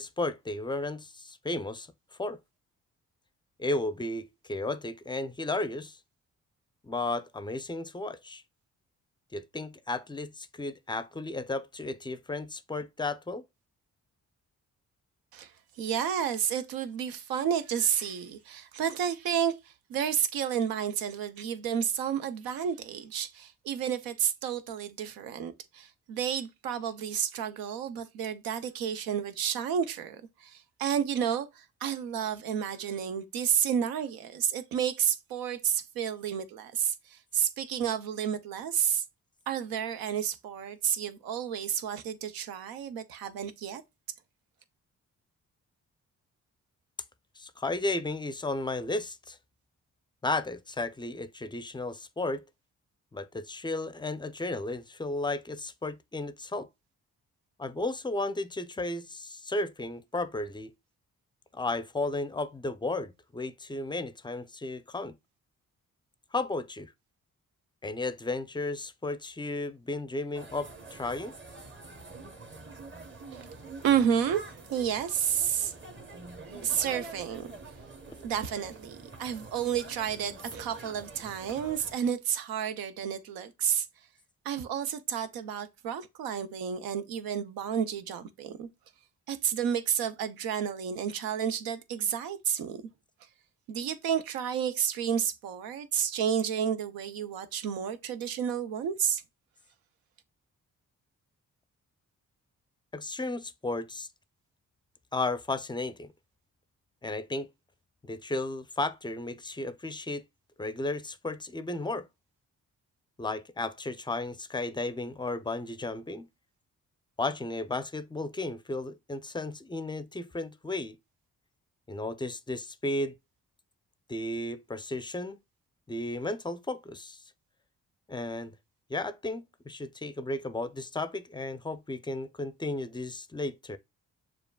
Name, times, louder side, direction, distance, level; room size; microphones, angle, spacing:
voice 1, 0.0-1.9 2.2-2.4 3.6-6.0 6.8-8.4 9.3-13.4 47.4-49.4 50.2-52.4 53.1-56.7 57.6-60.7 61.5-65.2 66.3-66.9 67.8-71.3 102.9-104.1 105.1-106.1 107.0-107.5 108.0-110.2 110.6-112.1 113.2-116.3 117.2-121.0 121.9-123.2 124.1-125.4 125.9-127.2 128.1-128.5 128.9-133.8, left 2 dB, 15° left, 0.4 m, -34 dB
voice 2, 15.8-39.0 39.5-43.8 73.3-73.5 73.8-74.4 74.7-75.7 76.6-77.5 78.2-83.9 84.4-88.7 89.3-92.8 93.7-99.2, right 8 dB, 85° right, 0.6 m, -31 dB
sound 1, 70.3-82.0, right 3 dB, 35° right, 1.1 m, -46 dB
6.8 x 2.4 x 2.2 m
supercardioid pair, 50°, 35 cm